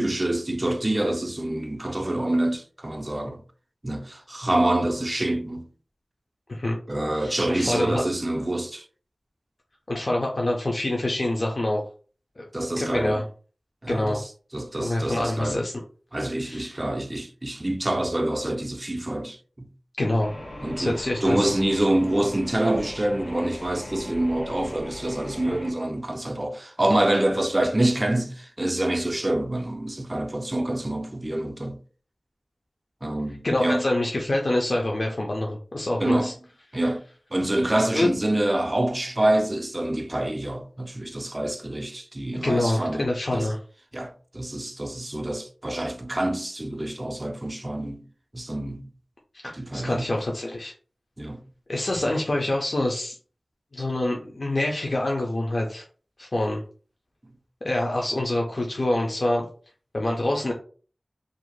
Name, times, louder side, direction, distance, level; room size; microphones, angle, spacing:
voice 1, 0.0-3.4 3.8-5.7 6.9-8.9 12.5-13.2 13.8-14.2 14.5-15.6 16.1-19.7 20.6-31.8 33.0-33.8 36.0-36.3 36.7-37.0 37.3-43.1 43.3-43.5 43.9-48.1 48.3-48.9 49.5-50.1 51.2-51.4, right 1 dB, 30° right, 0.4 m, -26 dB
voice 2, 7.2-8.0 9.9-11.8 12.4-12.5 12.8-13.2 13.9-14.2 14.7-15.7 16.4-16.8 20.0-20.3 20.8-21.4 33.4-36.3 37.9-38.1 42.4-43.6 49.3-50.7 51.7-53.2 53.7-55.8 56.2-56.6 57.6-59.5 59.9-60.5, left 1 dB, 55° left, 0.5 m, -26 dB
sound 1, 20.2-25.7, left 1 dB, 80° left, 0.8 m, -40 dB
2.5 x 2.0 x 3.0 m
wide cardioid pair, 75°, 0 cm